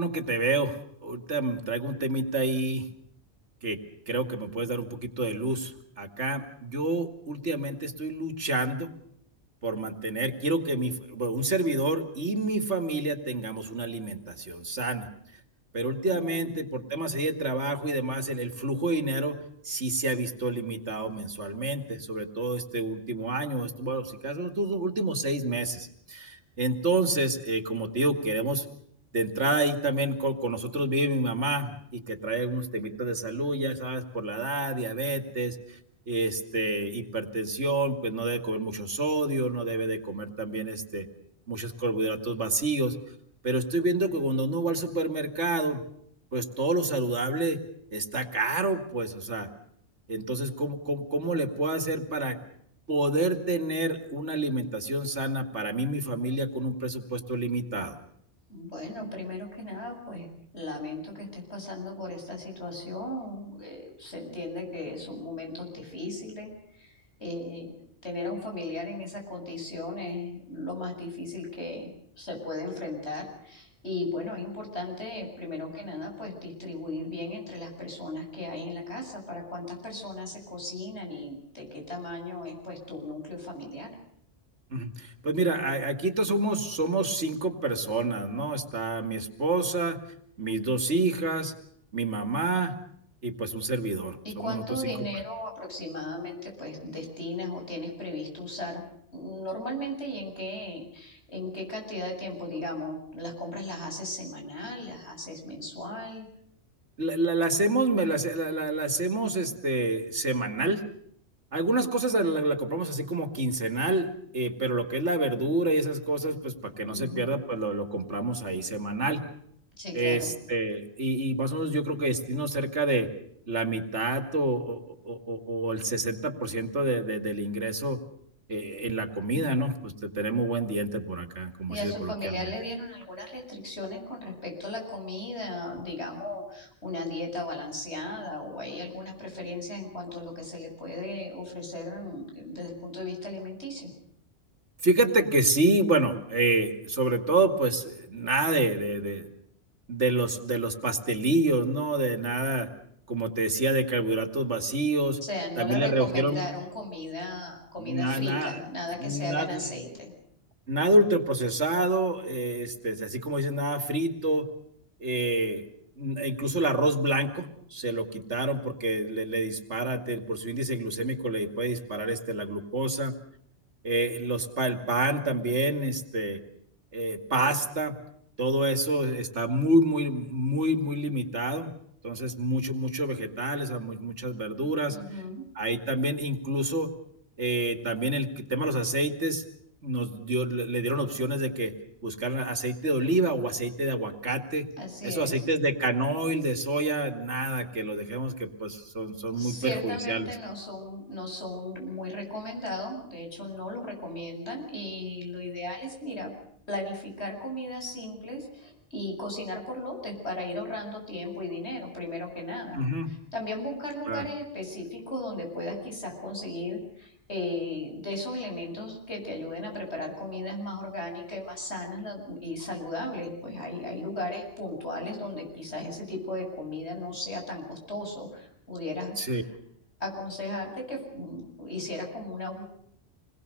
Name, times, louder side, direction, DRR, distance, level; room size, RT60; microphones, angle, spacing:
voice 1, 0.0-2.9 3.6-3.8 4.1-8.9 9.6-15.1 15.7-19.4 19.6-28.7 29.1-35.6 36.1-41.1 41.5-43.0 43.4-45.8 46.3-47.6 47.9-49.5 50.1-52.4 52.9-58.0 84.7-90.0 90.4-91.5 91.9-92.7 93.2-95.1 107.0-110.8 111.5-119.2 119.9-123.1 123.5-128.0 128.5-132.5 144.8-149.3 149.9-152.7 153.1-155.2 155.6-156.4 157.8-158.6 159.0-159.7 160.7-164.5 165.0-165.7 166.0-173.1 173.8-176.4 176.9-177.9 178.4-181.7 182.0-185.2 185.6-186.9 187.4-189.4 189.8-191.7 192.0-194.7 195.0-200.3 212.7-213.1 214.1-214.2 229.2-229.4, right 2 dB, 85° right, 8 dB, 2.7 m, -28 dB
voice 2, 16.0-16.6 58.5-60.3 60.5-67.7 68.0-83.9 94.2-98.8 99.1-106.3 116.8-117.4 119.8-120.3 131.7-143.9 155.2-160.1 184.9-185.4 194.8-195.5 199.3-206.3 206.7-212.8 213.1-229.5 230.0-232.6, left 2 dB, 70° left, 1 dB, 8.1 m, -36 dB
28.0 x 21.5 x 6.8 m, 0.68 s
omnidirectional pair, 1.2 m